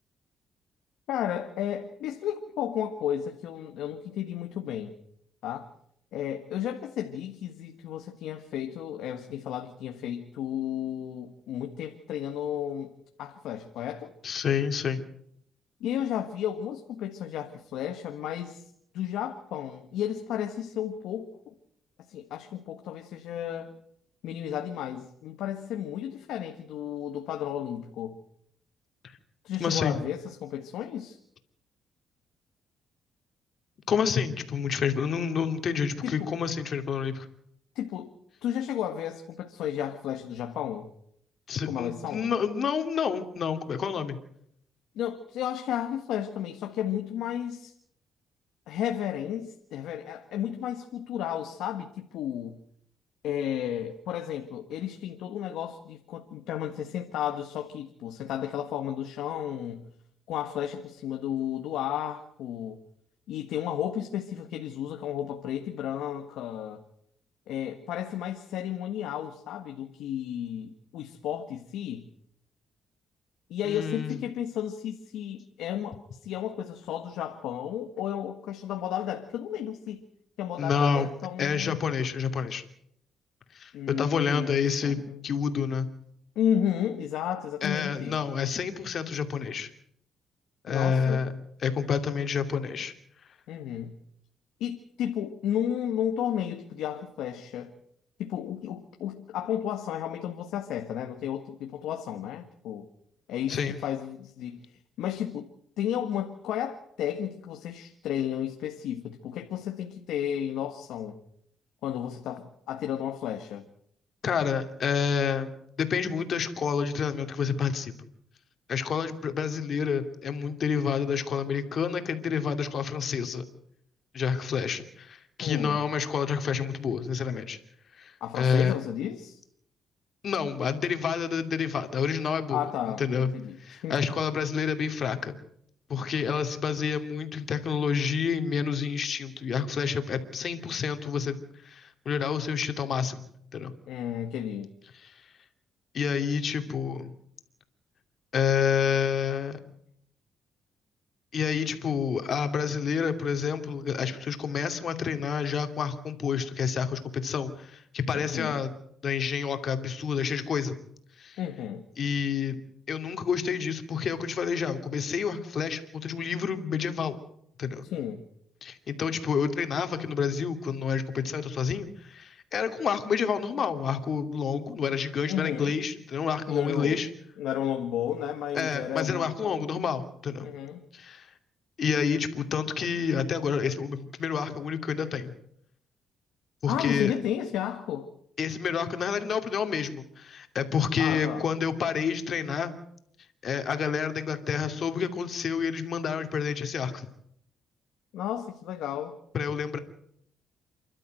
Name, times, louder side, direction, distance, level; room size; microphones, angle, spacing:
voice 1, 1.1-4.9 5.4-5.7 6.1-12.9 13.2-14.1 15.8-18.6 18.9-21.5 22.1-23.8 24.2-28.2 29.4-31.2 36.0-36.4 37.7-38.1 38.4-40.9 41.7-42.3 44.9-47.7 48.7-52.6 53.2-59.9 60.3-62.8 63.3-66.8 67.5-72.1 73.5-80.0 80.4-81.8 83.7-85.2 86.3-88.2 90.7-91.2 93.5-94.0 94.6-97.7 98.2-102.9 103.3-105.5 105.8-111.2 111.8-113.7 125.4-125.9 128.2-129.4 132.5-134.0 143.9-144.7 158.2-158.6 161.4-161.9 167.9-168.2 175.3-175.7 176.5-177.0 177.4-179.6 180.4-180.8 186.7-188.1 191.0-191.5 198.1-199.2, left 10 dB, 85° left, 1.6 m, -33 dB
voice 2, 14.2-15.0 29.0-29.1 29.6-30.0 33.9-37.3 41.5-44.2 73.7-74.2 80.6-81.1 81.4-82.6 83.5-85.9 87.6-89.7 90.6-91.3 91.6-92.9 103.5-103.8 114.2-115.5 115.8-117.9 118.7-123.4 124.1-127.6 128.0-128.7 130.2-132.6 133.0-133.3 133.6-135.3 135.9-141.4 141.6-143.7 145.0-145.1 145.9-147.1 148.3-149.6 151.3-158.7 159.0-160.8 161.2-161.4 162.0-162.6 162.9-167.2 167.6-167.8 168.6-171.9 172.2-177.1 178.5-180.5 180.9-181.3 181.8-185.3 186.6-187.1 188.4-192.8 193.4-197.1 199.3-199.8, left 6 dB, 55° left, 2.6 m, -29 dB
28.5 x 12.0 x 7.8 m
cardioid pair, 90°, 0 cm